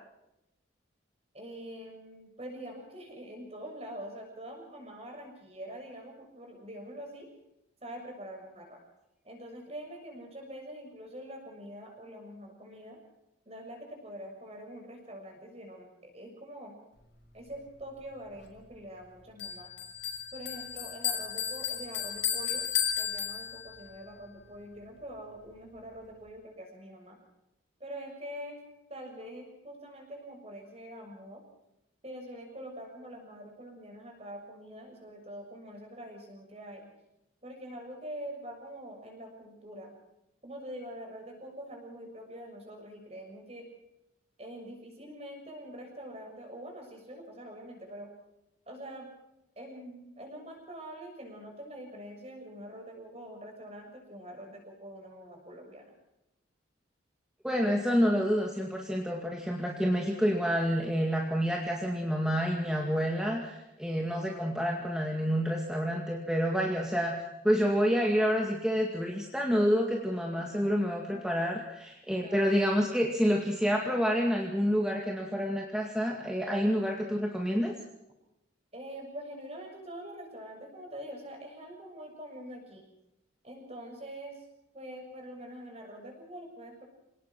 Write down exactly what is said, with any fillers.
Eh, pues digamos que en todos lados, o sea, toda mamá barranquillera, digamos, por- digámoslo así, sabe preparar mojarra. Entonces créeme que muchas veces incluso la comida o la mejor comida no es la que te podrás comer en un restaurante, sino es como ese toque hogareño que le dan muchas mamás. Por ejemplo, el arroz de, po- el arroz de pollo, se llama de cocina el arroz de pollo. Yo no he probado un mejor arroz de pollo que el que hace mi mamá. Pero es que tal vez justamente como por ese amor que le suelen colocar como las madres colombianas a cada comida y sobre todo como esa tradición que hay. Porque es algo que va como en la cultura. Como te digo, el arroz de coco es algo muy propio de nosotros y créeme que eh, difícilmente un restaurante, o bueno, sí suele pasar obviamente, pero, o sea, es, es lo más probable que no notes la diferencia entre un arroz de coco de un restaurante que un arroz de coco de una mamá colombiana. Bueno, eso no lo dudo cien por ciento. Por ejemplo, aquí en México igual eh, la comida que hace mi mamá y mi abuela eh, no se compara con la de ningún restaurante, pero vaya, o sea, pues yo voy a ir ahora sí que de turista, no dudo que tu mamá seguro me va a preparar, eh, pero digamos que si lo quisiera probar en algún lugar que no fuera una casa, eh, ¿hay un lugar que tú recomiendes? Eh, pues genuinamente todos los restaurantes, como te digo, o sea, es algo muy común aquí. Entonces, pues por lo menos en el arroz de coco lo puedes probar.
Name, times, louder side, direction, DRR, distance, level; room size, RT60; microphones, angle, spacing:
voice 1, 1.3-7.3 7.8-8.8 9.2-13.0 13.5-16.7 17.3-19.7 20.3-22.7 23.0-27.2 27.8-28.6 28.9-31.4 32.0-36.9 37.4-39.9 40.4-43.7 44.4-48.1 48.7-49.1 49.6-55.9 72.2-72.5 78.7-82.8 83.4-84.5 84.7-86.8, equal, 30° right, 2 dB, 7.1 m, -45 dB
Bell, 19.4-23.9, left 8 dB, 70° left, 5.8 m, -33 dB
voice 2, 57.4-77.7, equal, 5° right, 0 dB, 2.2 m, -28 dB
27.0 x 19.0 x 6.1 m, 0.90 s
head